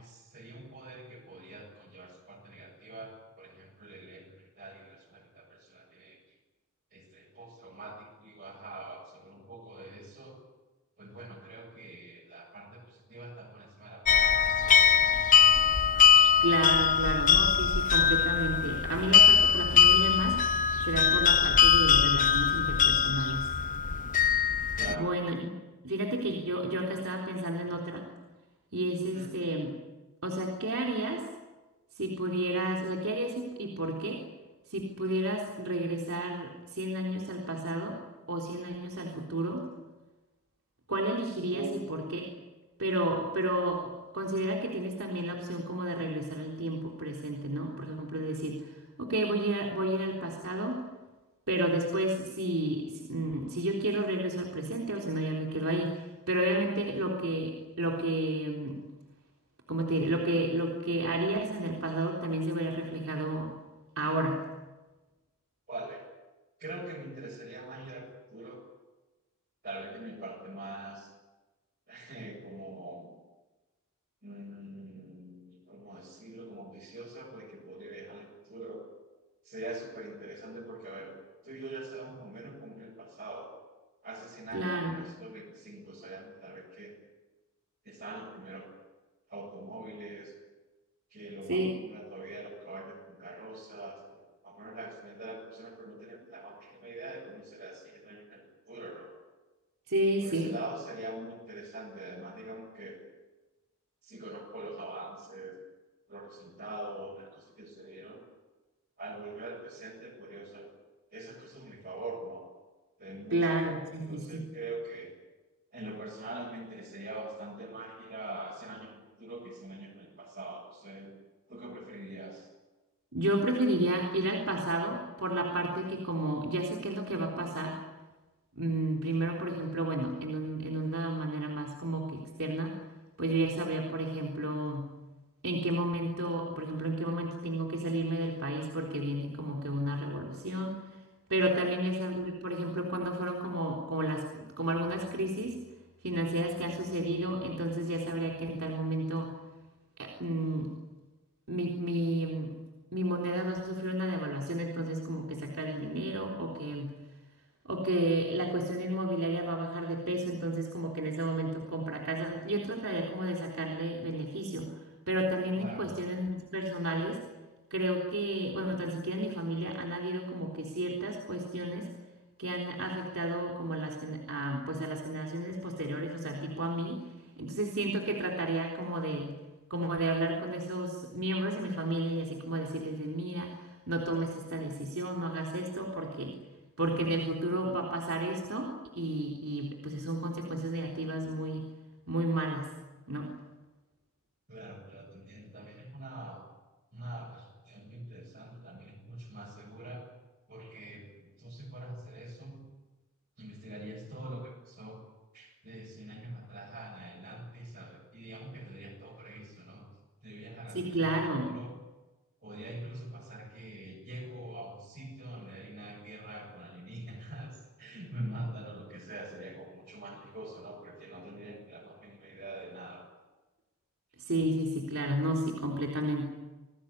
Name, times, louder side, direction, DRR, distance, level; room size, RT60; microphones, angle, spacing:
voice 1, 0.0-6.2 6.9-10.4 11.0-15.0 24.7-25.1 29.1-29.3 41.5-41.8 65.7-66.0 66.6-68.6 69.6-71.1 71.9-73.1 74.2-78.8 79.4-81.1 81.4-83.5 84.0-87.0 87.8-88.7 89.3-90.3 91.1-99.1 100.2-103.0 104.0-105.6 106.1-108.2 109.0-110.7 111.1-112.4 113.0-115.1 115.7-121.1 121.5-122.5 141.5-141.7 165.6-165.9 194.5-196.4 196.9-200.0 200.5-202.6 203.4-205.0 205.3-209.9 210.2-211.1 211.5-211.7 212.4-223.0, right 1 dB, 45° right, -3 dB, 7.4 m, -44 dB
sound 1, 14.1-25.0, left 7 dB, 40° left, 0.9 m, -22 dB
voice 2, 16.4-20.4 20.8-23.5 24.8-25.5 25.8-28.0 28.7-29.7 30.2-31.2 32.0-34.2 34.7-38.0 38.3-39.7 40.9-42.3 42.8-50.8 51.5-58.8 59.7-63.5 64.0-64.4 84.5-85.0 91.5-91.7 99.9-100.5 113.3-114.4 123.1-127.8 128.5-132.7 133.2-134.9 135.4-141.0 141.3-145.6 146.0-149.3 150.0-150.7 151.5-152.6 152.9-156.9 157.7-164.7 165.1-167.2 167.7-171.9 172.4-177.0 177.4-179.4 179.7-186.3 186.8-191.6 192.1-192.7 193.1-193.3 210.7-211.6 224.2-226.3, right 1 dB, 75° right, -1 dB, 3.7 m, -32 dB
28.0 x 19.5 x 8.5 m, 1.1 s
head